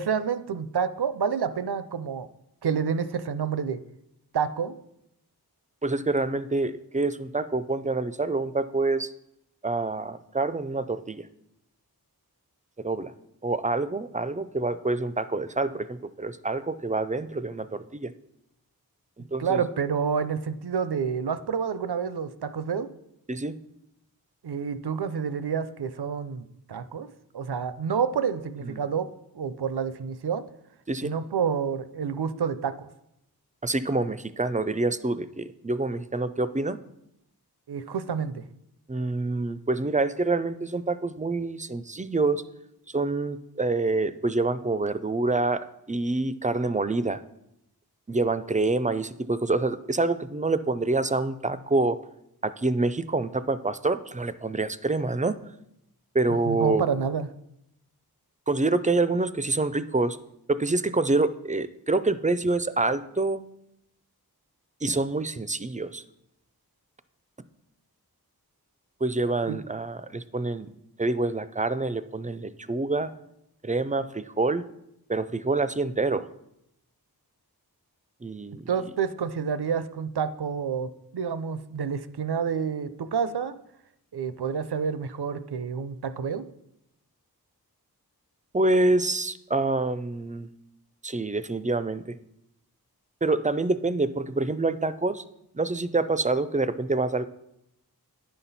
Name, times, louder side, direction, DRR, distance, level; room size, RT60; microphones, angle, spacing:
voice 1, 0.0-2.3 2.6-3.8 4.3-4.7 19.4-22.9 24.4-26.4 26.7-27.1 27.3-29.1 29.3-30.4 31.0-32.9 37.7-38.4 56.5-57.3 69.5-69.6 78.7-83.6 84.1-86.5, right 6 dB, 80° right, 13 dB, 0.6 m, -28 dB
voice 2, 5.8-9.1 9.6-11.3 12.8-13.1 13.4-18.1 19.2-19.6 23.3-23.6 28.6-28.8 30.9-31.1 33.6-36.8 38.9-42.4 42.9-47.2 48.1-52.0 52.4-55.4 56.1-56.8 58.5-60.2 60.5-63.4 64.8-66.0 69.0-70.7 71.0-73.1 73.6-74.6 75.1-76.3 78.2-78.7 88.5-90.5 91.0-92.2 93.2-95.2 95.5-97.3, right 3 dB, 20° right, 13 dB, 0.4 m, -26 dB
10.0 x 5.9 x 4.1 m, 0.81 s
wide cardioid pair, 50°, 39 cm